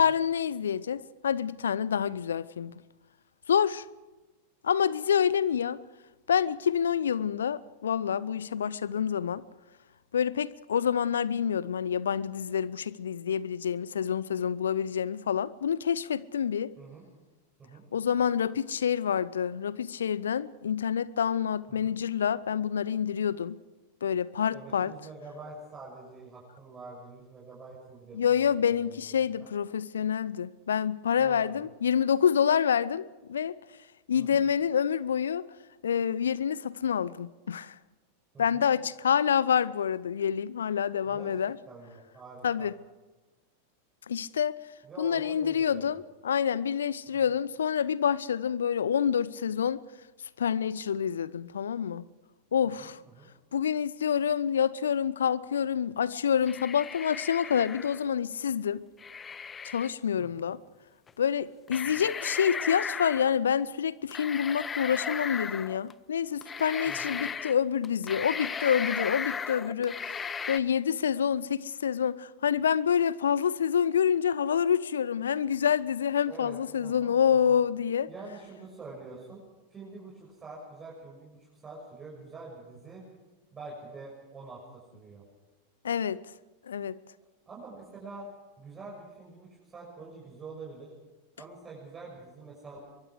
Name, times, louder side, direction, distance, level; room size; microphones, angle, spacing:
voice 1, 0.0-2.7 3.5-3.8 4.6-5.8 6.3-9.4 10.1-16.7 17.9-23.6 24.0-24.9 28.1-33.6 34.1-35.5 35.8-37.7 38.4-41.6 42.4-42.7 44.1-44.6 45.0-49.8 50.4-52.0 52.5-53.0 53.5-58.8 59.6-60.6 61.2-70.1 70.5-78.1 85.8-86.2 86.7-87.0, left 8 dB, 65° left, 0.7 m, -27 dB
voice 2, 24.5-29.5 31.2-31.7 34.2-34.4 38.3-38.7 41.1-41.3 41.7-42.7 44.8-45.9 47.1-47.3 52.8-53.3 60.2-60.5 66.8-67.2 76.3-77.6 78.1-79.4 79.7-83.0 83.5-85.2 87.5-88.3 88.6-90.9 91.4-92.8, right 3 dB, 20° right, 6.5 m, -46 dB
sound 1, 56.4-58.1 59.0-59.9 61.1-61.2 61.7-63.4 64.1-65.9 66.4-67.5 67.8-70.6, left 6 dB, 20° left, 0.8 m, -36 dB
24.0 x 23.0 x 5.0 m
figure-of-eight pair, 90°, 0 cm